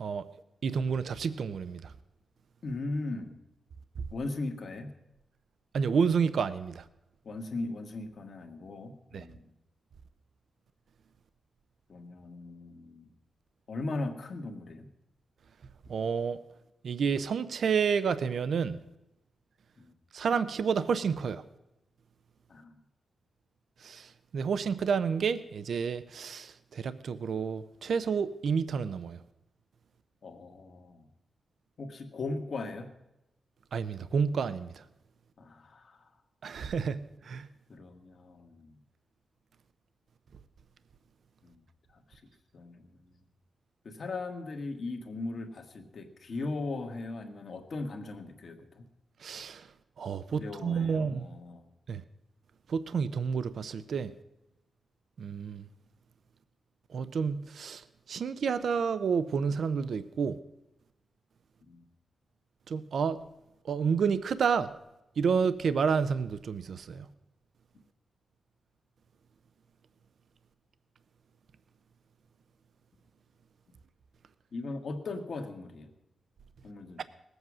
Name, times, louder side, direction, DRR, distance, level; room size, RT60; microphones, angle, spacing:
voice 1, 0.6-1.9 5.7-6.8 9.1-9.2 15.9-16.4 16.8-18.8 20.1-21.4 23.8-29.2 33.7-34.7 36.4-37.0 37.2-37.5 49.2-49.7 50.0-51.3 51.9-52.0 52.7-54.1 55.2-55.6 56.9-57.8 58.1-60.4 62.7-63.2 63.6-64.7 65.2-67.0 77.0-77.1, right 6 dB, 65° right, 13 dB, 0.5 m, -30 dB
voice 2, 2.6-3.3 4.1-4.9 7.2-9.4 11.9-13.1 13.7-14.9 19.8-19.9 22.5-22.8 30.2-31.1 31.8-32.9 35.4-36.1 37.7-38.8 41.4-41.6 41.9-42.2 42.5-43.2 43.8-48.8 50.3-51.6 61.6-61.9 74.5-75.9 76.6-77.0, left 2 dB, 50° left, 5 dB, 1.5 m, -38 dB
19.5 x 8.0 x 6.1 m, 0.91 s
wide cardioid pair, 145°, 0 cm